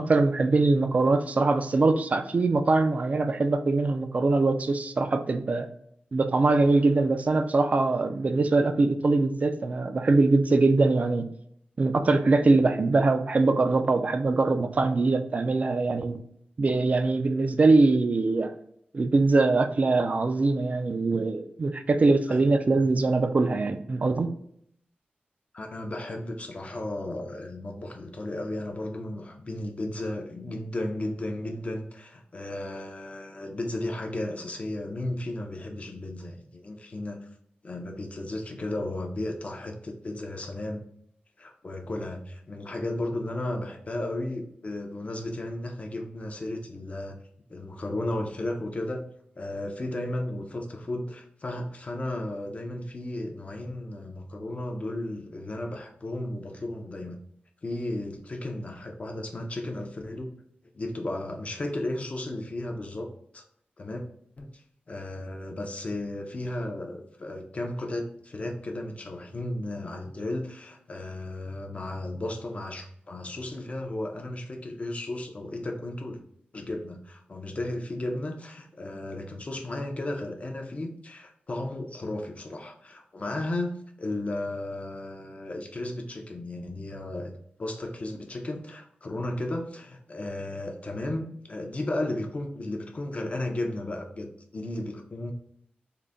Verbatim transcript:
اكتر من محبين المكرونات الصراحه، بس برضه ساعات في مطاعم معينه بحب اكل منها المكرونه الوايت صوص الصراحه، بتبقى بيبقى طعمها جميل جدا. بس انا بصراحه بالنسبه للاكل الايطالي بالذات انا بحب البيتزا جدا يعني، من اكتر الحاجات اللي بحبها وبحب اجربها وبحب اجرب مطاعم جديده بتعملها يعني. ب... يعني بالنسبه لي البيتزا اكله عظيمه يعني، ومن الحاجات اللي بتخليني اتلذذ وانا باكلها يعني، فاهم قصدي؟ انا بحب بصراحة المطبخ الايطالي قوي، انا برضو من محبين البيتزا جدا جدا جدا. آه، البيتزا دي حاجة اساسية، مين فينا ما بيحبش البيتزا؟ يعني مين فينا آه، ما بيتلذذش كده وهو بيقطع حتة بيتزا يا سلام وياكلها؟ من الحاجات برضو اللي انا بحبها قوي ب- بمناسبة يعني ان احنا جبنا سيرة ال- المكرونة والفراخ وكده، آه، في دايما والفاست فود. ف- فانا دايما في نوعين مكرونة دول اللي انا بحبهم وبطلبهم دايما. في التشيكن، ح- واحدة اسمها تشيكن الفريدو، دي بتبقى مش فاكر ايه الصوص اللي فيها بالظبط، تمام؟ آه بس فيها ف- كام قطعة فراخ كده متشوحين على الجريل، آه مع الباستا مع شو مع الصوص اللي فيها. هو أنا مش فاكر إيه الصوص أو إيه تكوينته، مش جبنة، هو مش داخل فيه جبنة، آه لكن صوص معين كده غرقانة فيه، طعمه خرافي بصراحة. ومعاها ال- آه، الكريسبي تشيكن، يعني آه، باستا كريسبي تشيكن، مكرونة كده، آه، تمام. آه، دي بقى اللي بيكون اللي بتكون غرقانة جبنة بقى بجد، دي اللي بتكون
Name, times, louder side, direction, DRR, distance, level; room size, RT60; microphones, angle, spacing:
voice 1, 0.0-5.7 6.1-11.3 11.8-16.2 16.6-18.5 18.9-24.4, right 3 dB, 45° right, 9 dB, 0.3 m, -23 dB
voice 2, 25.5-37.2 37.6-40.8 41.4-47.2 47.5-49.1 49.4-57.2 57.6-60.4 60.7-63.1 63.3-63.4 63.8-64.0 64.4-64.5 64.9-76.2 76.5-95.3, left 1 dB, 40° left, 3 dB, 0.6 m, -34 dB
3.8 x 2.1 x 3.4 m, 0.68 s
wide cardioid pair, 105°, 4 cm